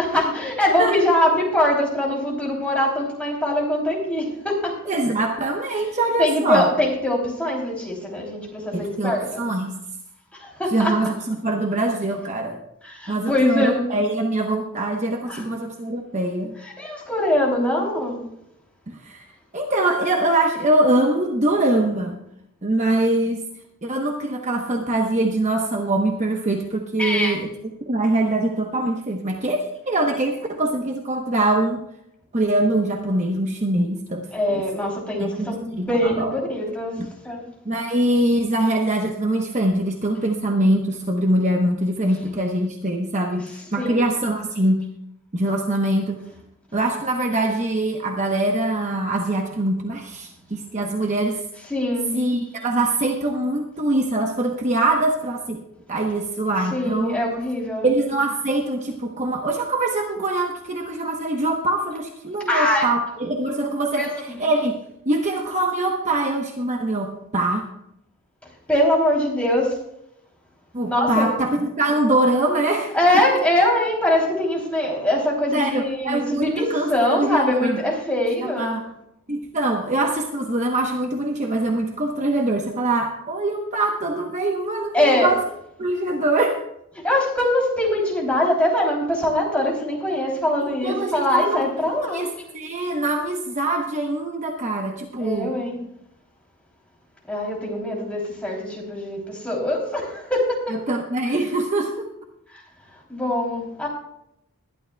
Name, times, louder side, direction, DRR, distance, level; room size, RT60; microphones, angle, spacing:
voice 1, 0.0-4.7 6.2-9.3 10.3-11.1 12.8-13.8 15.3-15.4 16.8-18.2 27.0-27.3 34.3-36.9 37.2-37.4 43.8-44.0 51.7-52.1 56.7-57.9 62.5-62.8 64.0-64.2 68.7-69.7 70.8-71.3 72.9-78.8 84.9-85.3 86.9-92.3 95.2-95.8 97.3-100.8 102.5-102.6 103.1-103.9, left 1 dB, 5° left, -3 dB, 3.2 m, -22 dB
voice 2, 4.9-6.7 8.7-9.8 10.7-12.6 13.1-16.6 18.9-19.2 19.5-22.2 22.6-23.5 23.8-27.5 27.9-31.8 32.3-34.7 35.2-36.3 37.0-37.1 37.6-44.9 45.3-46.2 46.7-51.4 52.1-55.6 55.9-57.2 57.8-67.7 70.7-72.9 73.3-73.4 75.5-77.8 78.4-78.8 79.3-85.4 85.8-86.6 90.6-91.6 92.0-95.6 100.7-102.1, right 2 dB, 35° right, 2 dB, 1.0 m, -23 dB
21.0 x 11.5 x 2.3 m, 0.79 s
head